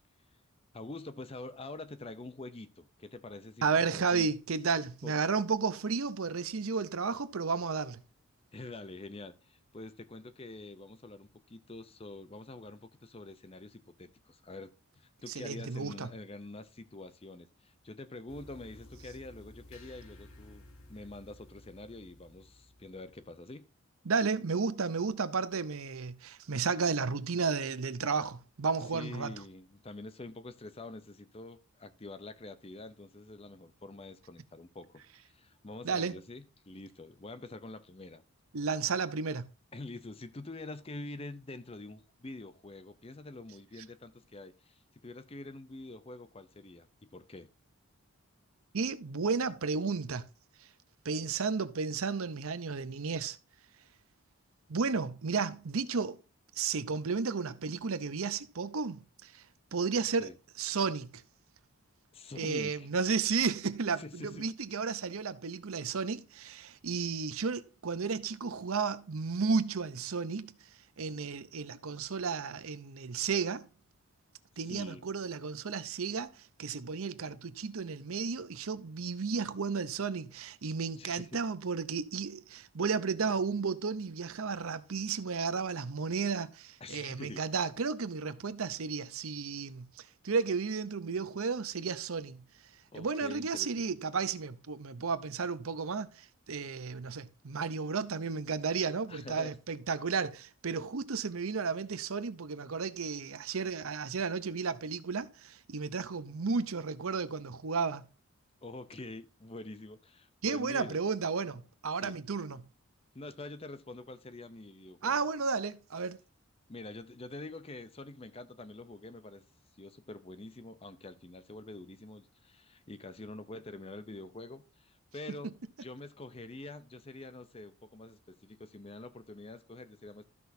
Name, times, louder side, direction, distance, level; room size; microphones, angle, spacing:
voice 1, 0.7-4.3 5.0-5.1 8.5-20.6 20.9-23.7 28.9-38.2 39.7-47.5 60.2-60.4 62.1-62.9 64.0-64.5 74.6-75.0 81.0-81.4 86.8-87.4 92.9-93.7 99.1-99.6 108.6-111.0 112.0-112.1 113.1-115.3 116.7-119.4 119.7-130.2, left 2 dB, 25° left, 0.6 m, -46 dB
voice 2, 3.6-8.0 15.3-16.1 24.1-29.3 35.8-36.2 38.5-39.5 48.7-50.2 51.0-53.4 54.7-56.2 56.5-59.4 59.7-60.3 60.6-61.2 62.4-70.5 71.0-73.7 74.6-92.4 92.9-108.0 110.4-112.6 115.0-116.2, right 5 dB, 70° right, 0.7 m, -33 dB
sound 1, 18.3-23.4, left 1 dB, 75° left, 1.4 m, -55 dB
13.5 x 6.1 x 2.7 m
head